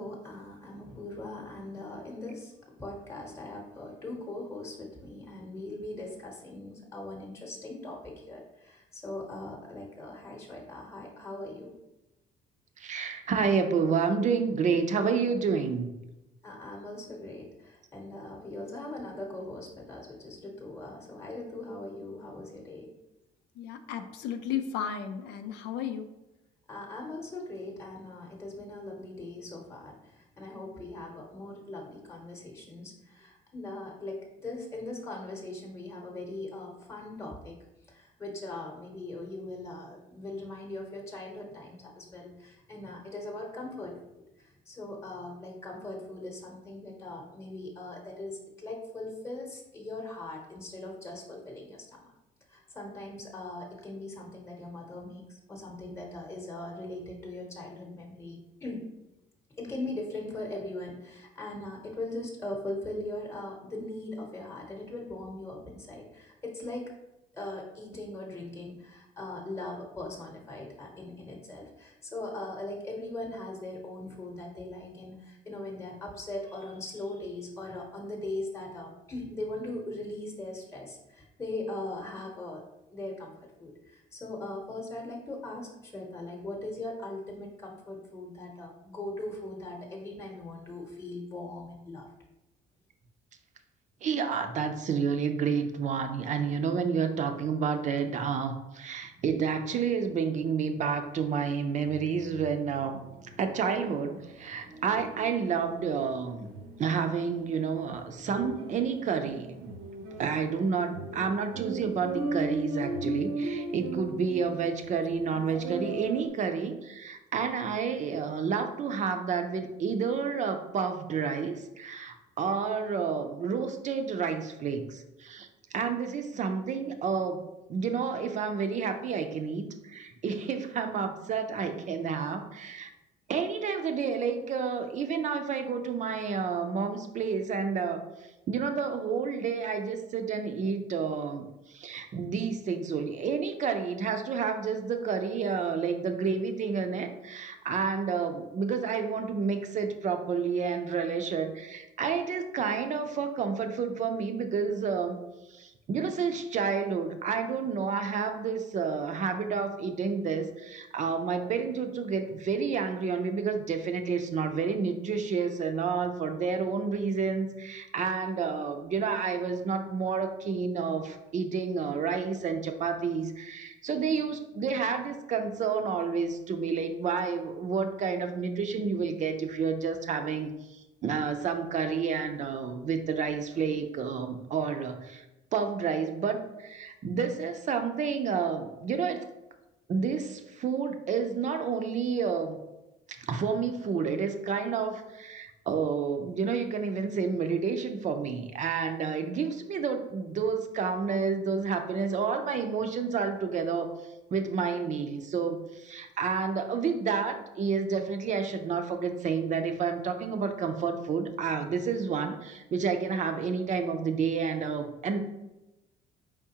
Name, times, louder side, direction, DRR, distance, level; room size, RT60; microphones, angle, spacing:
voice 1, 0.0-2.5 2.8-11.7 16.4-22.9 26.7-37.6 37.8-44.0 44.4-52.1 52.5-58.9 59.6-66.8 67.3-82.6 82.9-92.1, left 2 dB, 15° left, 0 dB, 0.9 m, -40 dB
voice 2, 12.8-15.9 94.0-103.0 103.4-106.5 106.8-109.7 110.2-127.4 127.7-132.9 133.3-138.0 138.5-155.2 155.5-185.2 185.5-189.3 189.9-192.6 193.1-203.9 204.3-215.2, right 6 dB, 45° right, 7 dB, 0.6 m, -30 dB
voice 3, 23.6-26.1, left 8 dB, 85° left, 7 dB, 0.4 m, -34 dB
sound 1, 101.0-101.1 101.4-101.5 101.9-116.3, right 2 dB, 80° right, 0.9 m, -38 dB
4.6 x 3.6 x 2.9 m, 0.95 s
cardioid pair, 110°, 17 cm